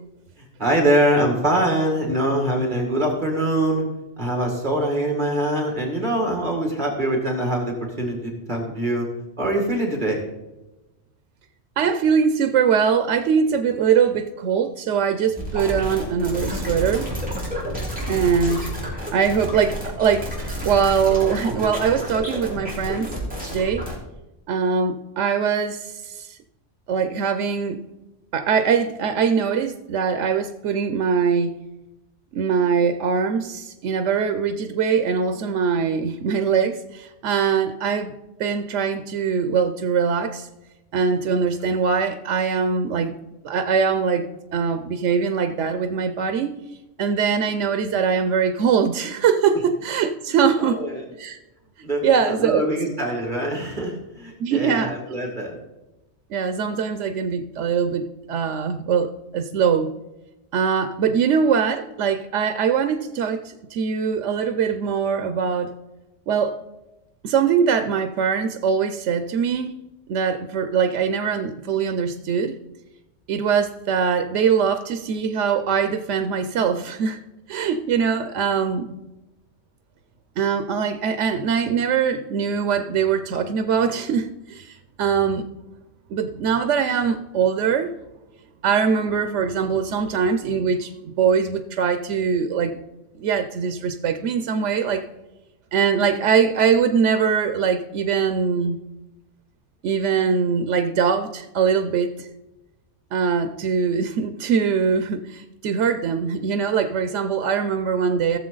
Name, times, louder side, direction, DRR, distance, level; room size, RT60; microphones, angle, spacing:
voice 1, 0.6-3.8 4.2-9.1 9.4-10.2 50.6-50.9 51.8-55.6, right 1 dB, 40° right, 0 dB, 2.2 m, -23 dB
voice 2, 11.8-17.1 18.1-18.6 19.1-23.2 23.5-23.9 24.5-26.4 26.9-27.8 28.3-31.6 32.3-38.1 38.4-40.5 40.9-43.1 43.4-46.6 47.0-50.8 51.2-51.4 52.0-52.7 54.4-54.9 56.3-59.9 60.5-65.7 66.3-66.6 67.2-69.7 70.1-72.6 73.3-77.2 77.5-78.9 80.4-85.5 86.1-87.9 88.6-92.8 93.2-95.0 95.7-98.8 99.8-102.3 103.1-108.4, right 6 dB, 85° right, 9 dB, 1.0 m, -22 dB
sound 1, 15.4-23.9, equal, 5° right, 3.2 m, -30 dB
16.5 x 7.0 x 3.9 m, 1.0 s
omnidirectional pair, 1.2 m